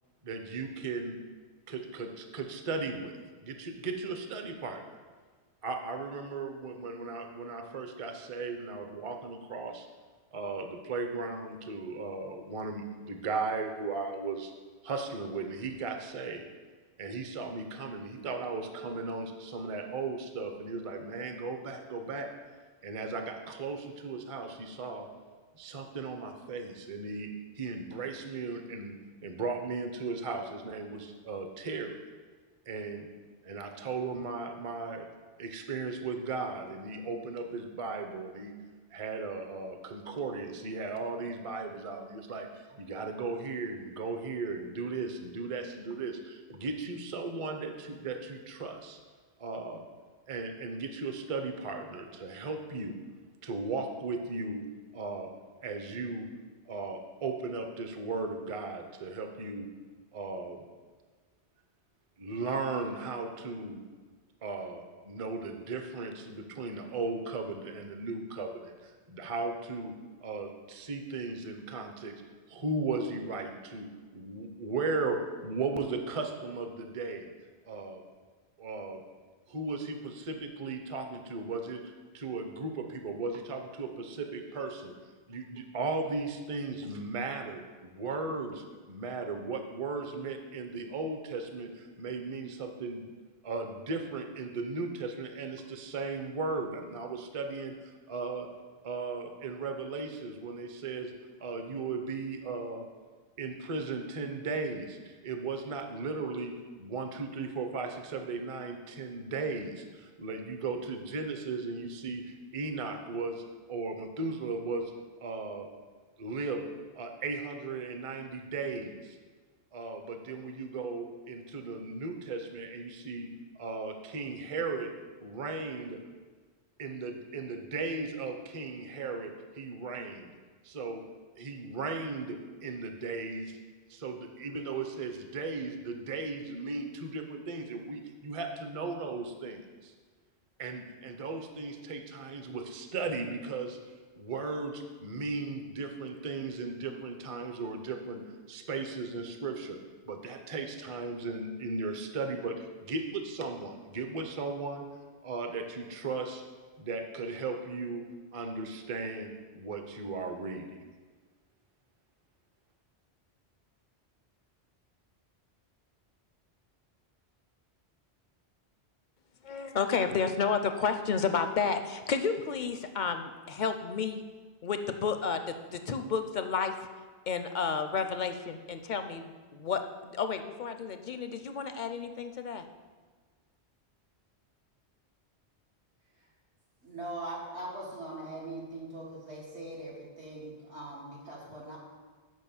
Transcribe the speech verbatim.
that you can could could, could study with. Get you get you a study partner. I, I remember when, when when I when I first got saved and I was walking across uh, the playground to uh, one of the guy who I was hustling with, and he got saved. And he saw me coming. He thought I was coming on some of that old stuff. And he was like, man, go back, go back. And as I got closer to his house, he saw something on my face. And he, he embraced me and, and brought me into his house. His name was uh, Terry. And, and I told him my, my experience with God. And he opened up his Bible. And he had a, a concordance. He had all these Bibles out. He was like, you got to go here and go here and do this and do that and do this. Get you someone that you, that you trust uh, and, and get you a study partner to help you, to walk with you uh, as you uh, open up this Word of God, to help you uh, learn how to uh, know the difference between the Old Covenant and the New Covenant, how to uh, see things in context. Who was he writing to? Where, what was the custom of the day? Uh, uh, who was he specifically talking to? Was it to a group of people? Was he talking to a specific person? You, you, all these things matter. Words matter. What words meant in the Old Testament may mean something uh, different in the New Testament, and it's the same word. And I was studying uh, uh, in Revelations when it says uh, you will be uh, in prison ten days. It was not literally one, two, three, four, five, six, seven, eight, nine, ten days. Like you go to Genesis and you see Enoch was, or Methuselah was, uh, lived uh, eight hundred ninety days. Uh, but then when you go into the New Testament and you see uh, King Herod reigned in the in the days of King Herod, he reigned. So he reigned in the days. So that even though it says days, the days mean two different things, and we you have to know those things. And and those things take times with study, because words mean different things in different times or different spaces in Scripture. But that takes times in, in your study. But get with someone. Get with someone uh, that you trust, that could help you understand what you are reading. Okay, if there's no other questions about that, could you please um, help me with the book, uh, the, the two books of life in uh, Revelation, and tell me what, oh wait, before I do that, Gina, did you want to add anything to that? No, I, I wasn't going to add anything to it because they said everything, um, because when I,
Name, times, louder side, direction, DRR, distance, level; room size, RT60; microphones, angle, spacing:
voice 1, 0.2-1.2 1.7-5.0 5.6-9.9 10.3-14.5 14.8-16.5 17.0-22.3 22.8-25.1 25.5-29.0 29.2-32.0 32.7-33.1 33.4-35.1 35.4-38.5 38.9-49.0 49.4-49.8 50.3-53.0 53.4-54.6 54.9-55.3 55.6-56.3 56.7-59.7 60.1-60.6 62.2-63.8 64.4-69.9 70.2-72.1 72.5-73.9 74.1-77.3 77.6-78.0 78.6-79.0 79.5-84.9 85.3-93.1 93.4-98.5 98.8-101.1 101.4-102.9 103.4-114.9 115.2-115.7 116.2-116.6 116.9-119.2 119.7-123.3 123.6-124.9 125.2-126.0 126.8-130.3 130.6-131.0 131.4-133.6 133.9-139.9 140.6-143.8 144.1-149.8 150.1-154.9 155.2-156.4 156.8-158.0 158.3-160.8, right 3 dB, 35° right, 5 dB, 0.6 m, -36 dB
voice 2, 169.4-174.2 174.6-176.8 177.3-182.7, left 6 dB, 55° left, 8 dB, 0.5 m, -31 dB
voice 3, 186.8-191.8, right 2 dB, 80° right, -4 dB, 2.3 m, -41 dB
6.4 x 5.5 x 7.0 m, 1.4 s
omnidirectional pair, 1.1 m